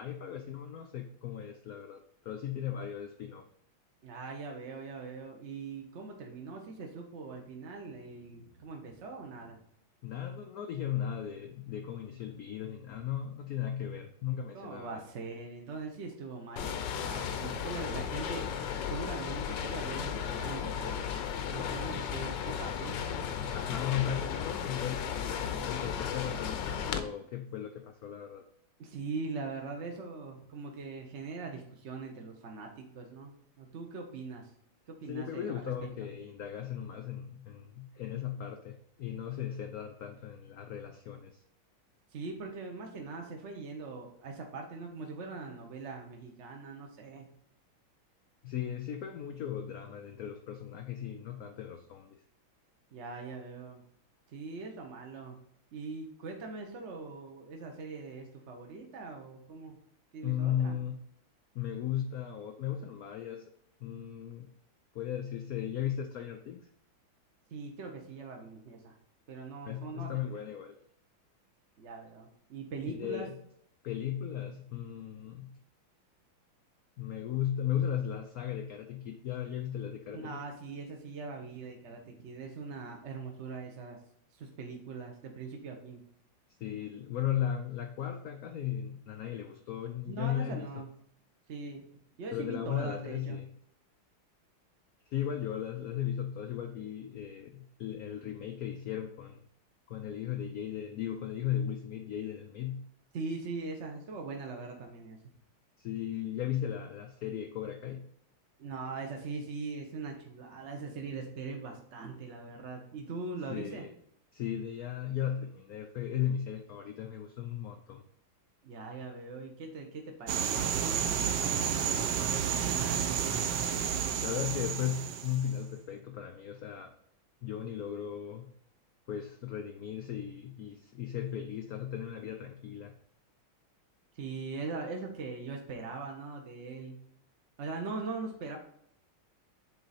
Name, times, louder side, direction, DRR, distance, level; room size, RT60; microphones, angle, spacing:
voice 1, 0.0-3.5 10.0-15.0 23.5-28.4 35.1-41.4 48.4-52.2 60.2-61.0 61.5-63.5 63.8-64.5 64.9-66.7 69.6-70.8 72.9-73.4 73.8-75.6 77.0-80.4 86.6-90.7 92.3-93.6 95.1-99.4 99.9-102.8 105.8-108.1 113.5-113.9 114.3-118.0 124.2-126.9 127.4-128.5 129.1-133.0, left 10 dB, 85° left, 5 dB, 0.7 m, -36 dB
voice 2, 4.0-9.6 14.5-18.5 18.9-21.1 21.5-23.0 28.8-34.5 34.9-35.7 42.1-47.3 52.9-53.8 54.3-55.4 55.7-59.8 60.1-60.8 67.5-69.0 69.3-70.4 71.8-73.3 80.1-84.0 84.3-86.0 90.1-90.9 91.5-91.9 92.2-93.4 103.1-105.3 108.6-113.9 118.6-123.7 134.1-137.0 137.6-138.6, right 4 dB, 50° right, 1 dB, 0.8 m, -41 dB
sound 1, 16.6-27.0, left 8 dB, 70° left, 1.2 m, -35 dB
sound 2, 120.3-125.6, right 8 dB, 70° right, 1.2 m, -31 dB
7.1 x 3.9 x 4.1 m, 0.70 s
omnidirectional pair, 2.2 m